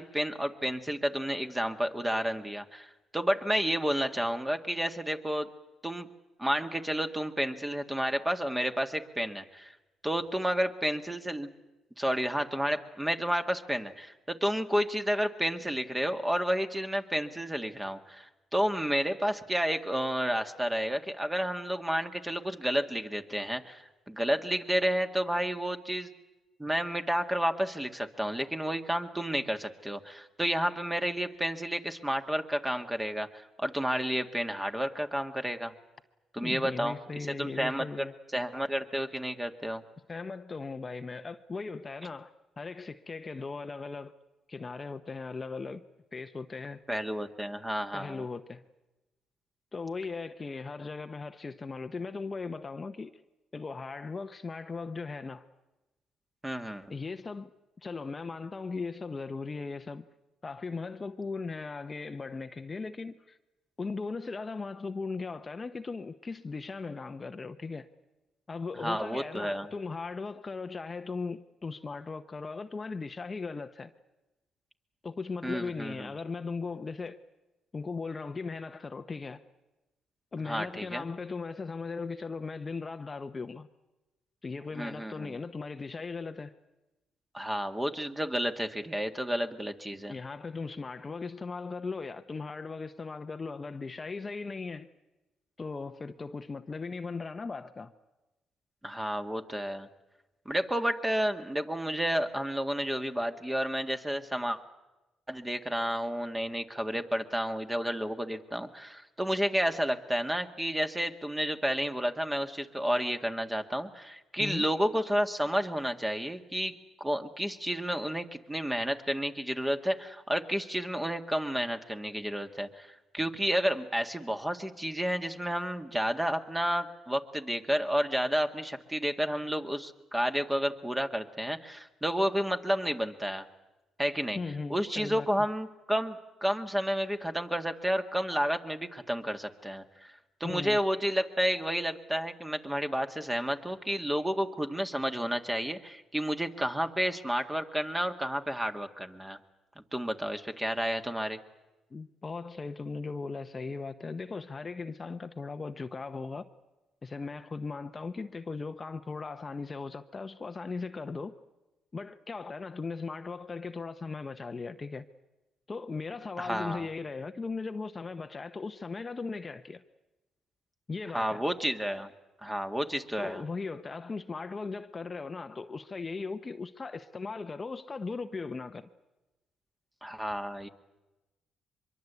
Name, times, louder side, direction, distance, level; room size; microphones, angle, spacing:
voice 1, 0.0-5.5 5.8-6.1 6.4-9.8 10.0-11.5 12.0-26.1 26.6-35.7 36.3-37.0 37.4-38.1 38.3-39.8 46.9-48.3 56.4-56.9 68.7-69.7 75.4-76.1 80.4-81.1 84.7-85.3 87.3-90.1 98.8-99.9 100.5-104.6 105.3-133.5 134.0-134.4 134.7-149.4 149.9-151.4 166.4-166.9 171.1-172.1 172.4-173.4 180.0-180.7, equal, 10° right, 1.8 m, -31 dB
voice 2, 36.4-38.1 40.1-42.3 42.6-44.1 44.5-45.8 46.1-46.8 47.9-48.6 49.7-53.1 53.5-55.4 56.9-57.5 57.8-60.1 60.4-63.4 63.8-67.9 68.5-73.9 75.0-77.2 77.7-79.4 80.3-83.7 84.4-86.5 90.1-94.9 95.6-97.9 114.4-114.6 134.3-135.3 140.4-140.8 151.9-156.4 157.0-161.4 161.9-165.0 165.7-169.8 170.9-171.4 173.2-178.9, left 4 dB, 30° left, 0.9 m, -38 dB
24.0 x 22.5 x 8.2 m
cardioid pair, 90°, 0 cm